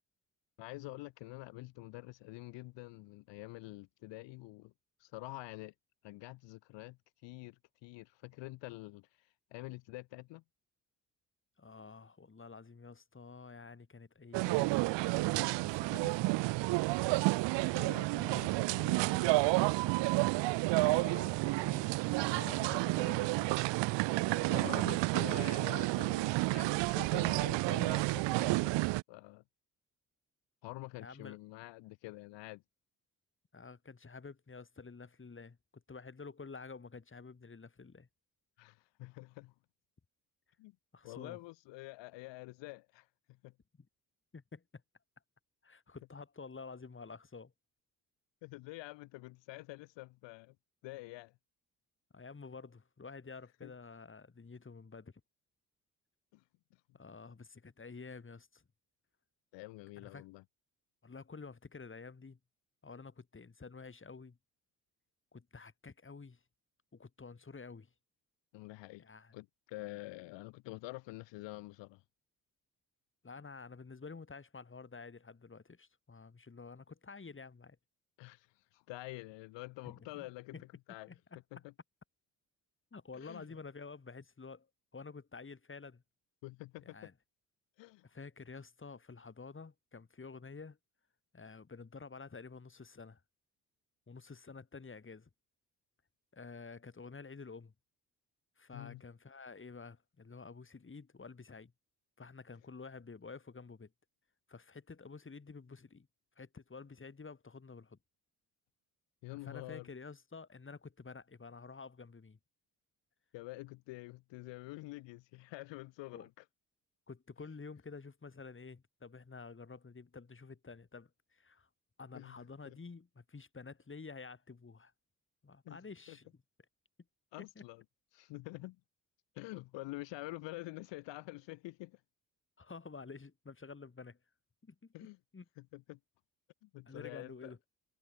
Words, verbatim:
انا عايز اقول لك ان انا قابلت مدرس قديم جدا من ايام الابتدائي، وبصراحة يعني رجعت ذكريات كتير كتير. فاكر انت ال- ايام الابتدائي بتاعتنا؟ اه والله العظيم يا اسطى، يعني كانت ايام فالحوار ما يا كانش عم. معايا قد كده يعني، عادي. آه كانش حاببني يا اسطى، لله في لله كنت بحل له كل حاجه وما كانش حاببني لله في لله. والله اخصام. بص، هي هي ارزاق. كنت حاطه والله العظيم مع الاخصام. ليه يا عم؟ انت كنت ساعتها لسه في ابتدائي يعني. ايام برضه الواحد يعرف كده دنيته من بدري. اه بس كانت ايام يا اسطى. ايام انا جميلة فاكر والله. والله كل ما افتكر الايام دي. اولا انا كنت انسان وحش قوي، كنت حكاك قوي، وكنت عنصري قوي. ده حقيقي. يعني كنت آه، انا كنت بتقرف من نفسي زمان بصراحة. لا، انا انا بالنسبه لي متعايش مع الحوار ده عادي لحد دلوقتي قشطه، ما- مش اللي هو انا كنت عيل يا عم عادي. كنت عيل يعني، لو انت مقتنع انك انت كنت عيل. والله العظيم انا في اوقات بحس اللي هو هو انا كنت عيل فعلا يعني. فاكر يا اسطى في الحضانه كان في اغنيه آه بنتدرب عليها تقريبا نص السنه، ونص السنه التانية اجازه. آه كانت اغنيه لعيد الام، مم. فكان فيها ايه بقى اللي هو ابوس الايد وقلبي سعيد. فاحنا كان كل واحد بيبقى واقف وجنبه بنت، ففي حته ابوس الايد دي بتبوس الايد، في حته وقلبي سعيد دي بقى بتاخدنا بالحضن. يا فانا نهار. فاكر يا اسطى ان انا كنت بنقي بقى انا هروح اقف جنب مين. كمان كنت كنت زي ما بيقولوا نجس يعني من صغرك. كنت كل يوم كده اشوف مثلا ايه، طب احنا جربنا دي، طب نشوف التانية، طب انا الحضانة دي مفيش بنات ليا هيعتبوها. ما- معلش. اصلا. واللي مش عامله بلد الناس هيتعامل فيا. اه معلش انا مش هغلب بنات. طب هنرجع يعني انت، لويدو.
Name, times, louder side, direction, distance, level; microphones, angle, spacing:
voice 1, 0.6-4.7 5.0-5.7 6.0-10.4 17.7-19.7 22.3-22.7 24.2-29.4 30.6-32.6 38.6-39.5 40.6-40.8 41.0-43.1 43.4-43.5 48.4-50.6 50.8-51.3 53.6-53.7 56.3-56.4 59.5-60.4 68.5-69.0 69.3-72.0 78.2-78.5 78.7-80.6 80.9-81.2 81.5-81.7 83.1-83.6 86.4-87.1 87.8-88.1 98.7-99.0 109.2-109.9 113.3-116.4 122.1-122.4 122.6-122.8 125.7-125.8 126.1-126.2 127.3-127.8 128.1-128.8 129.4-132.0 134.9-135.2 135.6-136.0 136.6-137.5, left 20 dB, 75° left, 1.9 m, -47 dB
voice 2, 11.6-16.6 20.8-24.0 31.0-31.4 33.5-38.1 40.9-41.4 44.3-44.8 45.6-47.5 52.1-55.1 56.9-58.6 60.0-60.2 61.0-62.4 62.8-64.4 65.3-66.4 66.9-67.9 69.0-69.3 73.2-77.8 79.9-80.6 81.1-81.6 82.9-84.7 84.9-86.0 86.8-87.1 88.0-90.8 91.3-93.2 94.1-95.3 96.3-97.7 98.6-101.7 102.2-103.9 104.5-106.1 106.4-108.0 109.4-112.4 116.1-116.3 117.1-121.7 122.0-124.9 125.4-126.3 127.6-127.7 132.6-134.2 134.6-134.9 135.3-135.4 136.9-137.6, left 4 dB, 25° left, 2.8 m, -50 dB
sound 1, 14.3-29.0, right 21 dB, 70° right, 0.9 m, -30 dB
hypercardioid pair, 45°, 45 cm